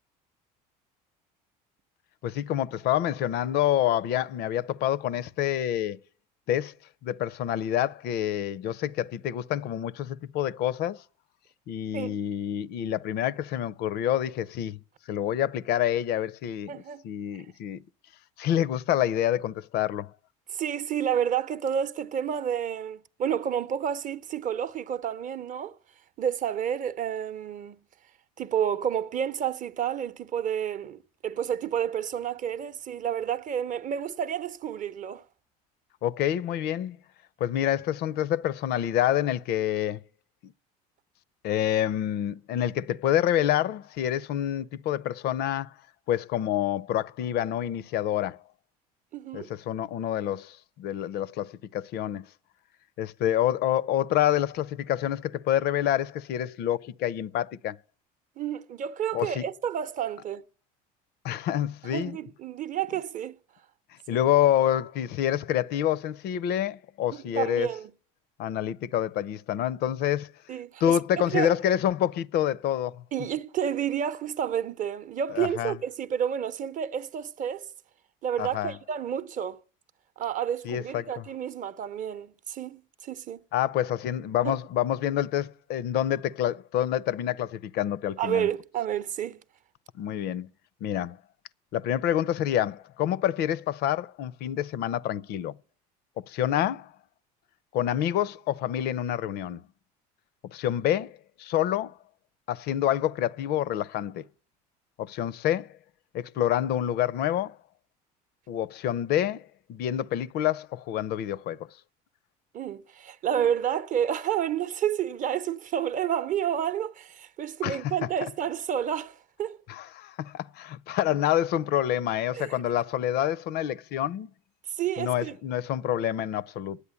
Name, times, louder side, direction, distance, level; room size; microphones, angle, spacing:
voice 1, 2.2-6.0 6.5-6.7 7.0-11.0 11.7-14.8 15.1-17.8 18.4-20.1 36.0-37.0 37.4-40.0 41.4-45.8 46.1-48.4 49.3-52.3 53.0-57.8 59.1-59.4 61.2-62.2 64.1-67.7 68.4-70.3 70.8-73.3 75.3-75.7 78.4-78.8 80.6-81.2 83.5-88.5 90.0-90.5 90.8-91.2 91.7-95.5 96.2-96.9 97.7-99.6 100.4-101.9 102.5-104.3 105.0-105.7 106.1-107.6 108.5-111.7 117.6-117.8 119.7-124.3 125.0-126.8, left 11 dB, 55° left, 0.5 m, -27 dB
voice 2, 16.7-17.0 20.5-25.8 26.2-27.8 28.4-35.2 49.1-49.5 58.4-60.4 61.9-63.4 64.1-64.2 67.1-67.9 70.5-71.6 73.1-77.7 78.2-79.6 80.2-83.4 84.4-84.6 88.2-89.4 112.5-119.6 122.3-122.6 124.7-125.4, right 9 dB, 40° right, 0.7 m, -30 dB
9.8 x 8.2 x 6.9 m
supercardioid pair, 85°, 19 cm